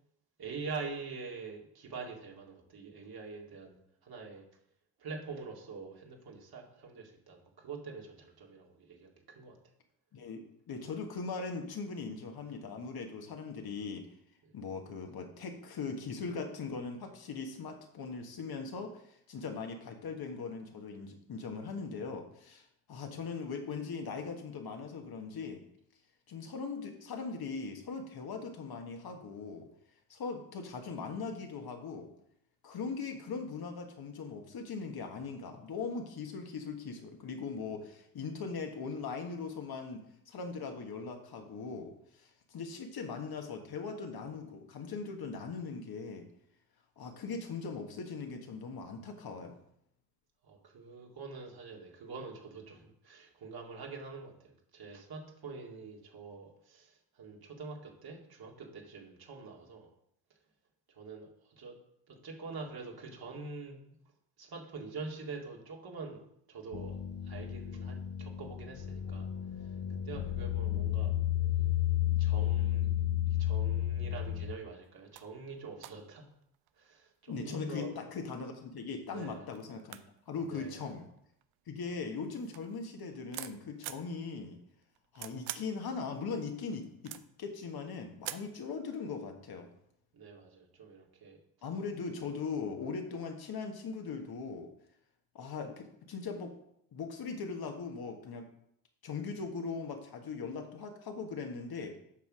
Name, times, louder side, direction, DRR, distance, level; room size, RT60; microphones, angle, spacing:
voice 1, 0.4-4.4 5.0-9.6 14.4-14.5 50.4-59.9 60.9-61.8 62.1-63.8 64.4-66.2 66.5-67.0 67.2-69.3 69.6-69.7 70.0-71.1 72.2-73.1 73.4-76.3 76.8-78.0 79.1-79.4 80.4-80.9 90.1-91.4, right 4 dB, 55° right, 1 dB, 2.3 m, -45 dB
voice 2, 10.1-14.0 14.5-25.6 26.3-29.7 30.1-32.1 32.6-46.3 47.0-49.6 77.3-80.0 80.3-81.0 81.7-84.6 85.1-89.7 91.6-94.7 95.3-96.5 96.9-98.5 99.0-102.0, left 4 dB, 55° left, 3 dB, 1.7 m, -40 dB
sound 1, 66.7-74.5, left 12 dB, 75° left, 0.9 m, -32 dB
sound 2, 74.9-75.0 75.1-75.3 75.8-76.7 77.4-78.0 78.8-78.9 79.2-79.3 79.5-81.5 82.0-84.1 84.7-85.8 86.1-87.5 88.2-88.6, right 14 dB, 85° right, 0.6 m, -45 dB
8.4 x 5.8 x 4.9 m, 0.75 s
supercardioid pair, 70°, 45 cm